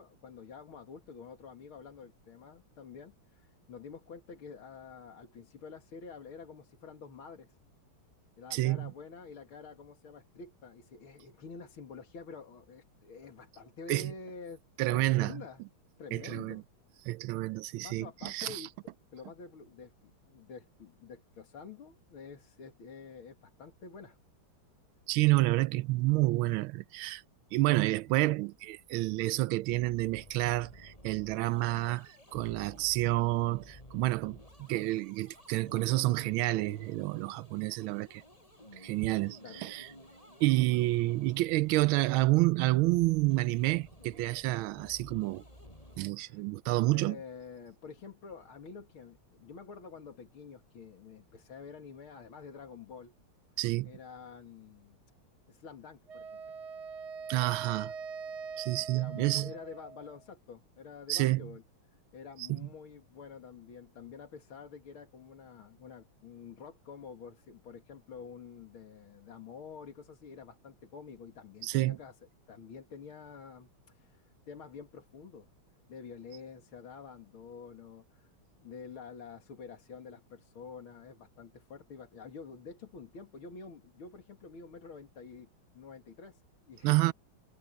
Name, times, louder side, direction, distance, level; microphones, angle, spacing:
voice 1, 0.0-7.5 8.4-14.6 14.9-15.6 16.0-16.6 17.8-18.7 19.1-24.2 39.4-39.6 46.2-46.4 46.9-53.1 53.8-55.0 55.5-56.3 58.9-61.6 62.1-72.1 72.5-75.5 75.9-78.3 78.6-87.1, left 5 dB, 80° left, 3.0 m, -48 dB
voice 2, 8.5-8.9 13.9-14.1 14.8-15.4 16.1-16.6 17.0-18.7 25.1-27.2 27.5-38.2 38.7-39.9 40.4-45.4 46.0-47.2 53.6-53.9 57.3-57.9 58.6-59.5 61.1-61.4 62.4-62.7 71.6-72.0 86.8-87.1, right 19 dB, 80° right, 1.4 m, -29 dB
sound 1, 28.0-28.5 28.9-29.0 29.2-29.3 29.7-46.1, left 1 dB, 15° left, 7.4 m, -54 dB
Wind instrument woodwind instrument, 56.1-60.2, right 5 dB, 35° right, 1.4 m, -43 dB
omnidirectional pair, 2.3 m